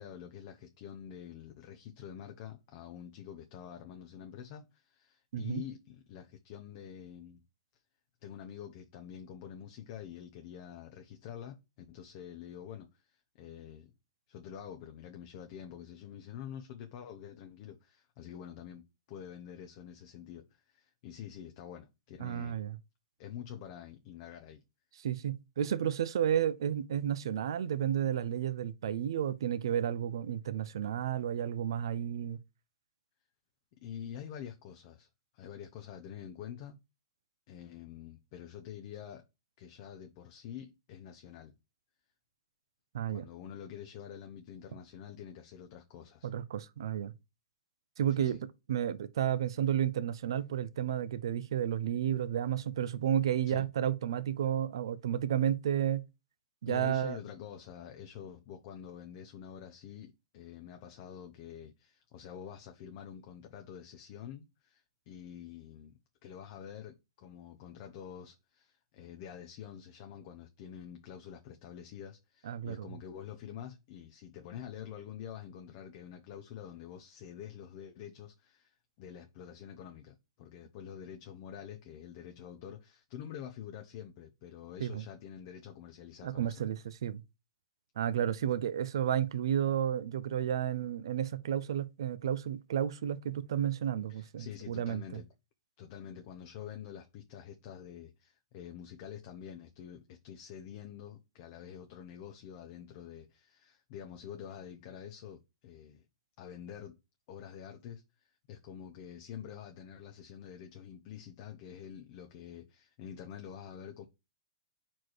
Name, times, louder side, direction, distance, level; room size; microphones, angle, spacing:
voice 1, 0.0-7.4 8.2-13.9 14.3-22.6 23.2-24.6 33.8-35.1 35.3-36.8 37.5-39.2 39.6-41.5 43.1-46.3 48.2-48.4 53.5-53.7 56.7-65.9 66.2-86.6 94.1-95.2 95.8-106.0 106.4-107.0 107.3-114.1, left 9 dB, 45° left, 0.8 m, -47 dB
voice 2, 5.3-5.6 22.2-22.8 25.0-32.4 42.9-43.3 46.2-47.1 48.0-48.4 48.7-56.0 56.6-57.2 72.4-72.9 84.8-85.0 86.2-87.2 88.0-95.2, right 10 dB, 65° right, 0.6 m, -32 dB
4.7 x 4.5 x 4.5 m
hypercardioid pair, 135°, 3 cm